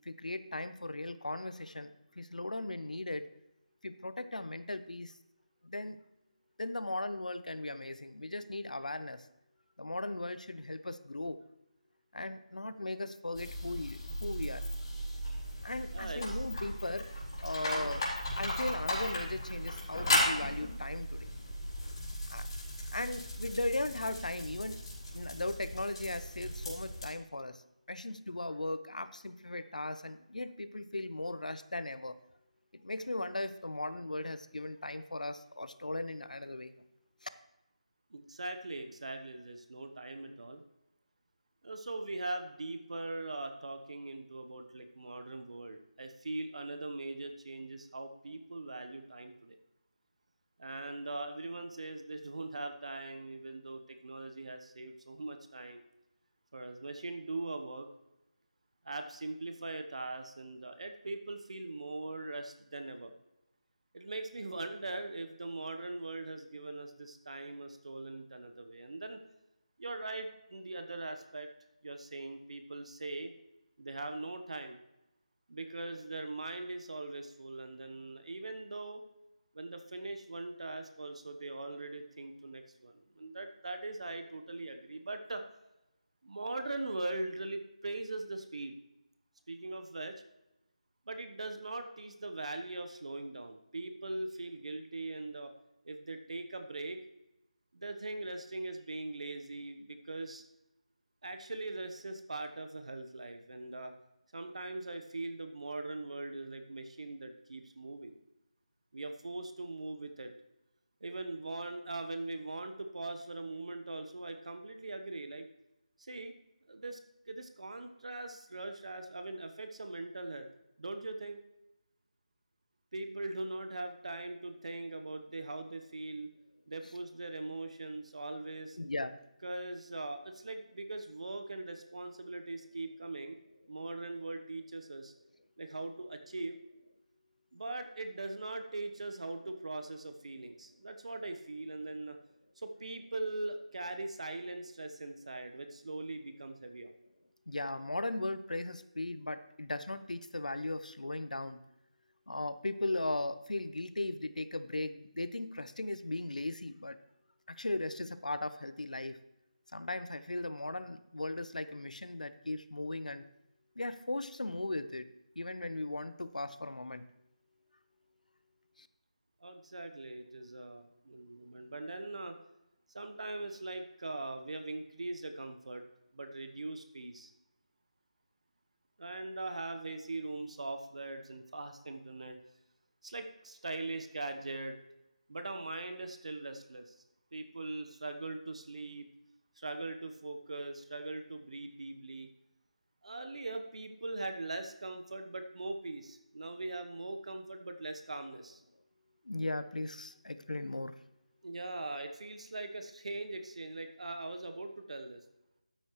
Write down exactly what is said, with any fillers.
if we create time for real conversation, if we slow down when needed, if we protect our mental peace, then then the modern world can be amazing. We just need awareness. The modern world should help us grow and not make us forget who we, who we are. And as we Right. move deeper, uh, I feel another major change is how we value time today. Uh, And we don't have time, even though technology has saved so much time for us. Machines do our work, apps simplify tasks, and yet people feel more rushed than ever. It makes me wonder if the modern world has given time for us or stolen in another way. Exactly, exactly. There's no time at all. Uh, So we have deeper uh, talking into about like modern world. I feel another major change is how people value time today. And uh, everyone says they don't have time, even though technology has saved so much time for us. Machine do our work, apps simplify a task, and uh, yet people feel more rushed than ever. It makes me wonder if the modern world has given us this time or stolen it another way. And then you're right in the other aspect. You're saying people say they have no time because their mind is always full. And then even though when they finish one task, also they already think to next one. And that that is I totally agree. But uh, modern world really praises the speed. Speaking of which, but it does not teach the value of slowing down. People feel guilty, and uh, if they take a break, they think resting is being lazy because actually rest is part of a health life. And uh, sometimes I feel the modern world is like machine that keeps moving. We are forced to move with it. Even want, uh, when we want to pause for a moment, also I completely agree. Like, see, this this contrast rush as I mean affects our mental health. Don't you think? People do not have time to think about the, how they feel. They push their emotions always Yeah. because uh, it's like because work and responsibilities keep coming. Modern world teaches us like how to achieve, but it does not teach us how to process our feelings. That's what I feel. And then uh, so people carry silent stress inside, which slowly becomes heavier. Yeah, modern world praises speed, but it does not teach the value of slowing down. Uh, people uh, feel guilty if they take a break. They think resting is being lazy, but actually rest is a part of healthy life. Sometimes I feel the modern world is like a machine that keeps moving, and we are forced to move with it, even when we want to pause for a moment. Exactly, it is a movement. But then uh, sometimes it's like uh, we have increased the comfort but reduced peace. And uh, have A C rooms, softwares, and fast internet. It's like stylish gadget, but our mind is still restless. People struggle to sleep, struggle to focus, struggle to breathe deeply. Earlier, people had less comfort but more peace. Now we have more comfort but less calmness. Yeah, please explain more. Yeah, it feels like a strange exchange. Like uh, I was about to tell this.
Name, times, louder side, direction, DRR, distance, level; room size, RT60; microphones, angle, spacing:
voice 1, 0.0-1.9 2.2-3.3 3.8-5.2 5.6-6.0 6.6-9.3 9.8-11.4 12.1-14.6 15.6-17.1 17.4-18.1 18.4-21.3 22.3-22.5 22.9-24.8 25.1-27.6 27.9-32.1 32.7-36.7 37.2-37.3 128.8-129.2 147.5-151.6 152.3-157.0 157.5-159.2 159.7-163.2 163.8-165.1 165.4-167.0 168.8-168.9 199.2-200.9, left 2 dB, 85° left, 13 dB, 0.8 m, -37 dB
sound 1, 13.3-27.1, left 1 dB, 35° left, 4.2 m, -36 dB
voice 2, 15.9-16.4 17.6-17.9 38.1-40.6 41.6-49.6 50.6-55.8 56.5-57.9 58.8-63.1 63.9-69.2 69.8-71.5 71.8-73.3 73.8-74.8 75.5-79.0 79.5-85.4 86.2-88.7 89.5-90.2 91.1-95.5 95.8-97.0 97.7-100.4 101.2-103.9 104.3-108.1 108.9-110.3 111.0-115.5 116.0-116.3 116.7-117.0 117.3-120.5 120.8-121.4 122.9-126.3 126.7-128.8 129.4-133.4 133.7-135.1 135.6-136.6 137.5-142.2 142.6-146.9 169.4-172.4 172.9-175.8 176.1-177.3 179.0-182.4 183.0-184.8 185.3-186.9 187.3-189.1 189.6-192.3 193.0-198.6 201.4-205.2, right 2 dB, 60° right, 7 dB, 1.0 m, -41 dB
12.5 x 9.0 x 3.2 m, 0.89 s
figure-of-eight pair, 165°, 4 cm